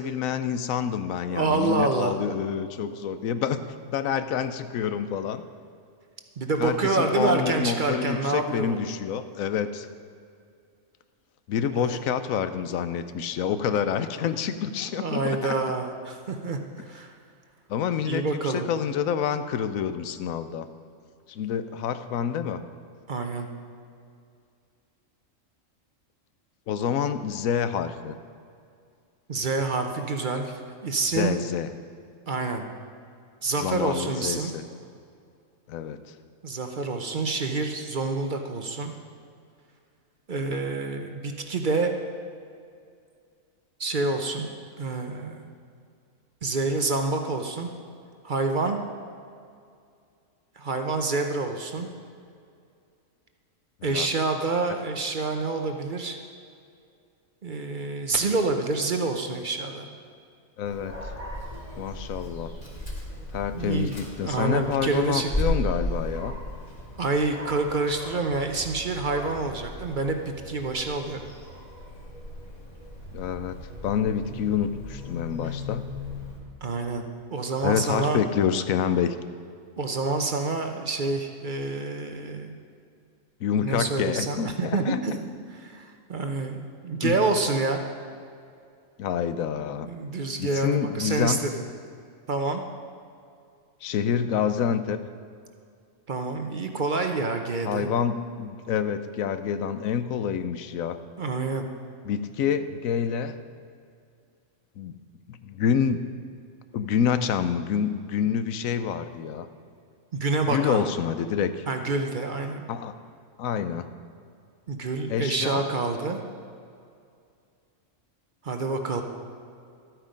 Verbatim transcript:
bilmeyen insandım ben yani. Allah Yine Allah. abi e, çok zor diye ben ben erken çıkıyorum falan. Bir de Herkesin bakıyorlar değil mi puanı erken notları çıkarken ne yüksek benim yapıyor? düşüyor. Evet. Biri boş kağıt verdim zannetmiş ya. O kadar erken çıkmış ya. Hayda. Ama İyi millet yüksek bakalım. alınca da ben kırılıyordum sınavda. Şimdi harf bende mi? Aynen. O zaman Z harfi. Z harfi güzel. Z İsim Z. aynen. Zafer olsun Zamanın isim. Z'si. Evet. Zafer olsun. Şehir Zonguldak olsun. Ee, bitki de şey olsun. E, Z'li zambak olsun. Hayvan hayvan zebra olsun. Aha. Eşyada eşya ne olabilir? Ee, zil olabilir. Zil olsun eşyada. Evet. Maşallah. Tertemiz İyi. gittin. Sen Aynen hep bir kere hayvanı de çıktı. atlıyorsun galiba ya. Ay ka- karıştırıyorum ya. İsim şehir hayvan olacaktım. Ben hep bitkiyi başa alıyorum. Evet. Ben de bitkiyi unutmuştum en başta. Aynen. O zaman Evet harf sana bekliyoruz Kenan Bey. o zaman sana şey ee, ne Yumuşak G. söylesem Ay, G olsun ya. Hayda. Düz G hadi İsim bak. Sen Gizem. istedin. Tamam. Şehir Gaziantep. Tamam. İyi kolay ya G'de. Hayvan evet gergedan en kolayıymış ya. Aynen. Bitki G ile gün gün açan mı? Gün, günlü bir şey vardı ya. Güne Gül bakan. olsun hadi direkt. Ha gül de aynen. A- aynen. Gül eşya Eşya kaldı. Hadi bakalım.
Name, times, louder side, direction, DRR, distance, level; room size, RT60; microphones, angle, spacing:
voice 1, 0.0-3.6 3.9-5.4 6.6-9.9 11.5-15.5 17.7-20.7 21.3-22.6 26.7-28.2 31.1-31.7 33.6-34.6 35.7-36.0 53.8-54.1 60.6-60.9 61.8-62.5 63.3-66.3 73.1-73.6 73.8-75.9 77.6-79.2 83.4-85.0 87.0-87.1 89.0-89.9 90.4-91.4 93.8-95.0 97.6-101.0 102.0-103.3 104.8-104.9 105.3-106.0 106.7-109.5 110.5-111.6 112.7-112.9 113.4-113.9 115.1-115.6, left 8 dB, 90° left, 11 dB, 1.1 m, -27 dB
voice 2, 1.3-2.2 6.4-8.8 11.7-12.0 14.9-16.6 16.9-17.1 18.1-18.6 23.1-23.5 29.3-31.4 32.3-32.7 33.4-34.5 36.4-38.9 40.3-42.0 43.8-45.5 46.4-47.7 48.2-48.8 50.6-51.9 53.8-56.2 57.4-59.9 63.5-65.5 67.0-71.3 76.6-78.2 79.8-82.6 83.6-87.8 89.8-91.6 92.3-92.6 96.1-97.9 101.2-101.7 110.1-110.8 111.7-112.6 114.7-116.2 118.4-119.0, right 3 dB, 45° right, 5 dB, 0.8 m, -27 dB
Dog, 60.6-76.4, left 1 dB, 30° left, 1.9 m, -36 dB
13.0 x 9.0 x 5.2 m, 2.3 s
omnidirectional pair, 1.4 m